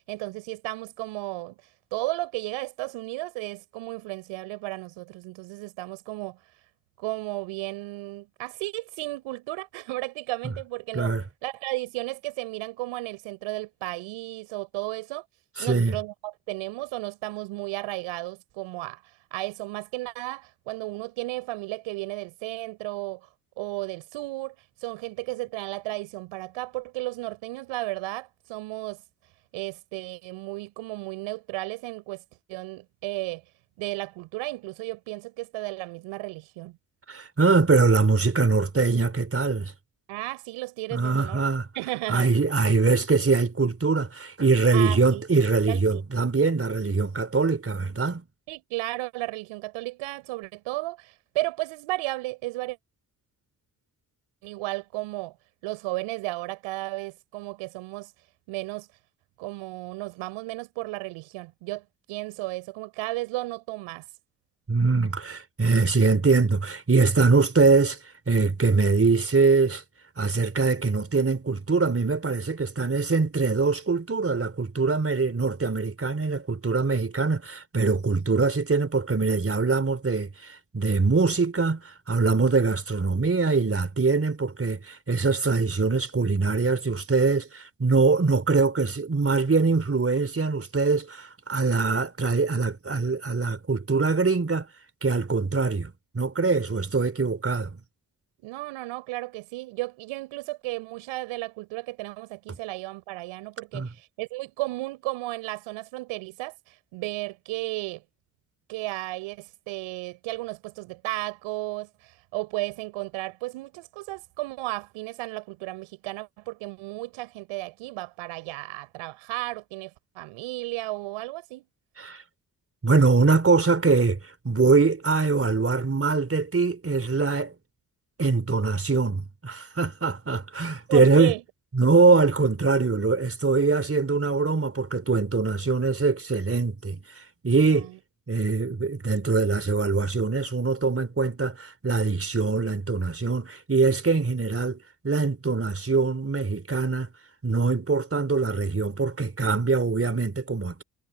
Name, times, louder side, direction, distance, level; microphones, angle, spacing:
voice 1, 0.1-1.6 1.9-6.4 7.0-11.1 11.4-15.2 15.6-19.0 19.3-23.2 23.6-24.6 24.8-29.0 29.5-32.2 32.5-33.4 33.8-36.8 40.1-41.4 41.7-42.3 44.7-45.2 45.7-46.0 48.5-52.8 54.4-55.4 55.6-58.1 58.5-58.9 59.4-64.1 98.4-108.0 108.7-121.7 130.9-131.4 137.7-138.0, right 20 dB, 75° right, 4.2 m, -34 dB
voice 2, 15.6-16.0 37.1-39.7 40.9-41.7 42.1-48.2 64.7-68.0 68.3-69.8 70.2-94.7 95.0-97.7 103.7-103.9 122.0-122.2 122.8-124.2 124.5-127.5 128.2-131.3 131.8-137.0 137.4-137.9 138.3-147.1 147.4-150.8, right 4 dB, 30° right, 3.6 m, -23 dB
hypercardioid pair, 40°, 47 cm